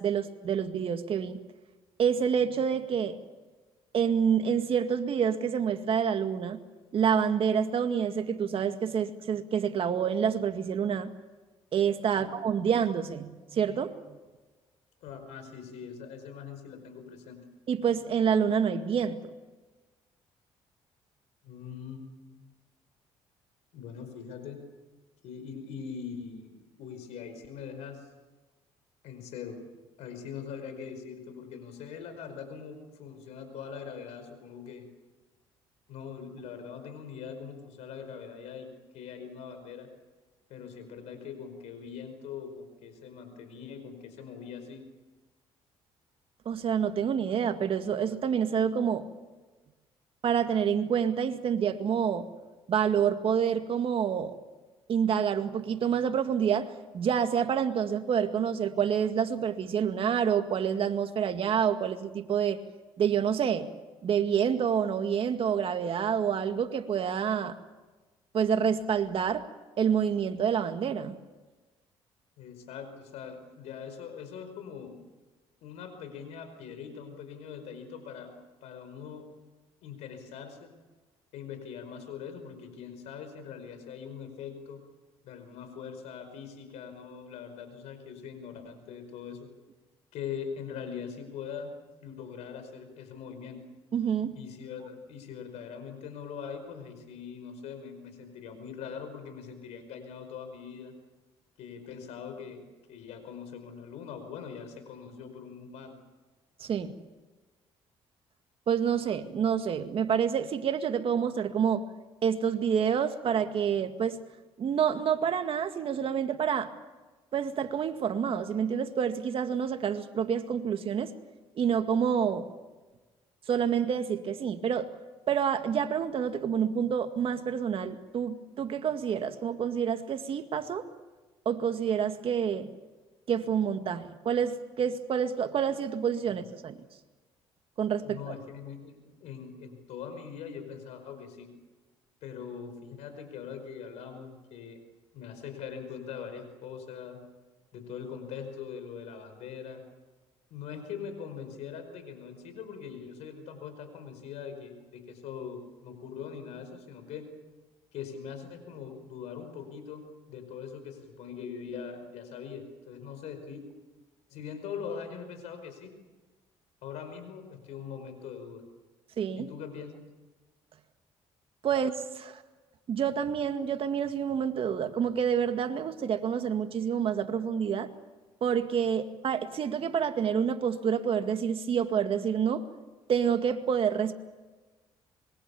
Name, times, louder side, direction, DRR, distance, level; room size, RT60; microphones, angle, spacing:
voice 1, 0.0-1.4 2.0-3.2 3.9-6.6 6.9-11.1 11.7-14.0 17.7-19.2 46.5-49.1 50.2-52.3 52.7-54.3 54.9-62.6 63.0-63.7 64.0-67.6 68.3-69.4 69.8-71.2 93.9-94.4 106.6-107.0 108.7-111.9 112.2-114.2 114.6-116.7 117.3-121.1 121.6-122.5 123.5-124.9 125.3-130.9 131.5-132.7 133.3-136.7 137.8-138.3 169.2-169.5 171.6-172.4 172.9-177.9 178.4-182.7 183.1-184.1, right 7 dB, 55° right, 8 dB, 2.0 m, -28 dB
voice 2, 15.0-17.4 21.4-22.5 23.7-24.6 25.2-28.1 29.0-29.7 30.0-34.8 35.9-38.7 38.9-39.9 40.5-44.8 72.4-74.9 75.6-78.3 78.6-79.2 79.8-80.7 81.3-84.8 85.2-89.5 90.1-91.7 92.0-93.6 94.3-100.9 101.6-102.6 102.9-106.0 136.3-136.4 138.0-141.5 142.2-144.8 145.1-147.2 147.7-149.8 150.5-157.2 157.9-163.6 164.3-165.9 166.8-168.6 169.4-170.0, left 7 dB, 80° left, 8 dB, 5.1 m, -42 dB
26.0 x 23.0 x 7.1 m, 1.2 s
cardioid pair, 85°, 11 cm